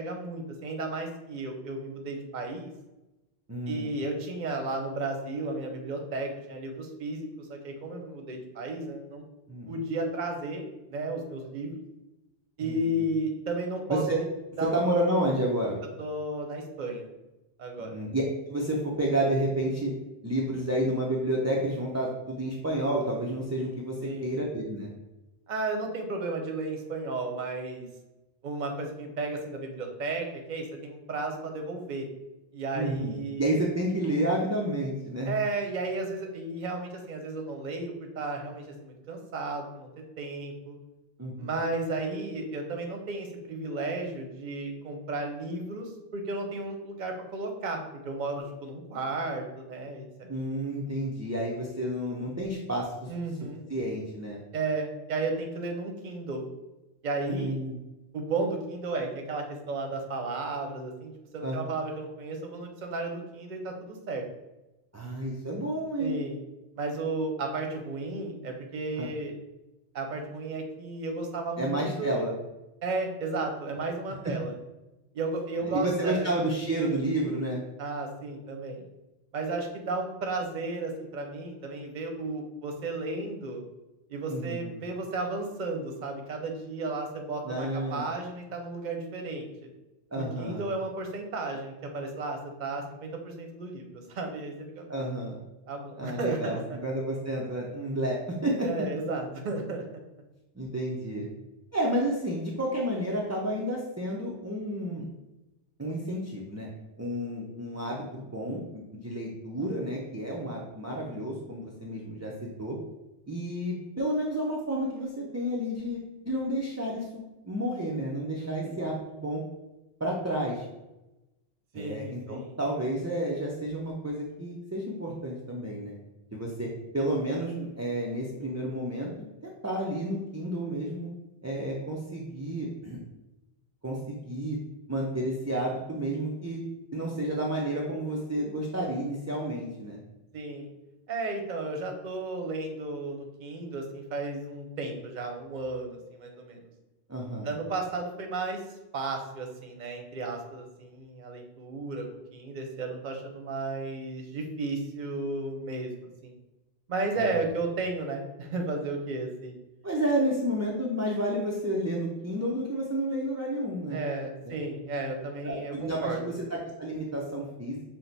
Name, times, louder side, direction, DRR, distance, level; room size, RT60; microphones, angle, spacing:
voice 1, 0.0-2.7 3.7-9.2 9.7-11.8 12.6-14.0 14.6-14.7 16.0-17.1 17.6-18.0 24.0-24.3 25.5-27.9 28.4-32.1 32.5-33.5 35.3-39.9 40.2-40.8 41.4-50.3 53.1-53.6 54.5-56.4 57.0-57.6 58.1-64.2 66.0-66.4 66.8-69.3 69.9-72.2 72.8-74.5 75.1-76.3 77.8-78.8 79.3-83.6 84.1-89.7 90.1-95.1 95.7-96.8 98.6-99.8 118.4-118.9 121.7-122.5 140.3-140.7 141.1-146.7 147.4-148.6 148.9-156.3 156.9-159.5 163.9-166.2, right 2 dB, 50° right, 3 dB, 0.8 m, -33 dB
voice 2, 3.5-3.9 9.5-9.7 12.6-13.0 13.9-14.2 14.6-15.8 17.8-18.2 18.5-19.9 20.2-24.9 32.7-35.3 41.2-41.6 50.3-53.1 53.7-54.4 57.3-57.8 61.4-61.6 64.9-66.2 69.0-69.1 71.6-72.3 75.6-77.6 84.3-84.7 87.4-88.1 90.1-90.6 94.9-95.4 96.0-98.8 100.5-101.3 101.7-105.1 105.8-106.7 107.0-112.3 112.6-112.8 113.3-116.0 116.3-119.4 120.0-120.6 121.7-125.9 126.3-131.1 131.4-133.0 133.8-134.6 134.9-136.6 136.9-140.0 147.1-147.5 157.2-157.3 159.8-164.0 165.4-167.8, right 1 dB, 25° right, -3 dB, 0.4 m, -30 dB
6.0 x 2.1 x 4.0 m, 0.98 s
omnidirectional pair, 1.1 m